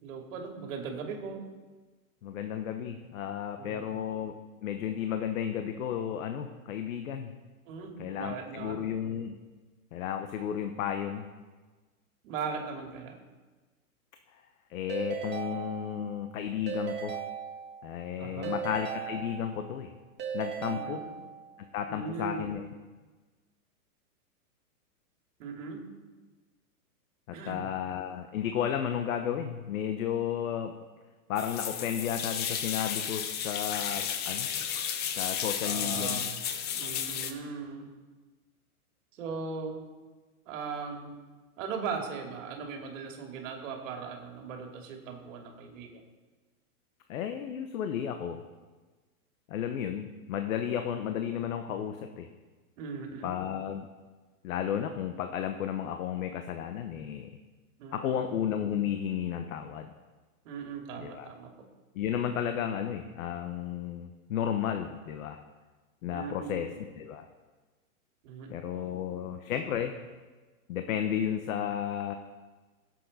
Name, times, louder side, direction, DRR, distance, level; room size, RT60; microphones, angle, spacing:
voice 1, 0.0-1.4 3.6-4.0 7.7-8.9 12.2-13.2 18.2-18.6 20.7-21.1 21.9-22.5 25.4-25.9 27.3-27.7 35.6-37.9 39.2-39.9 40.5-41.2 41.6-46.0 52.8-53.4 57.8-58.4 60.4-61.5 66.1-66.8 68.2-69.3, right 5 dB, 60° right, 2 dB, 2.5 m, -39 dB
voice 2, 2.2-4.3 4.6-7.3 8.0-9.3 9.9-11.3 14.3-14.4 14.7-17.2 17.8-19.9 20.3-21.0 21.7-22.7 27.5-30.7 31.3-34.5 35.2-36.2 47.1-48.4 49.5-52.3 53.2-53.9 54.4-57.4 57.9-59.9 61.0-61.3 61.9-65.4 66.0-67.3 68.5-69.9 70.7-72.1, left 9 dB, 65° left, 6 dB, 1.1 m, -33 dB
Keyboard (musical) / Ringtone, 14.9-16.2 16.7-18.0 18.4-19.8 20.2-21.5, right 8 dB, 25° right, 1.6 m, -37 dB
sound 1, 31.4-37.3, left 8 dB, 25° left, 0.8 m, -33 dB
17.0 x 7.6 x 4.2 m, 1.3 s
hypercardioid pair, 130°, 44 cm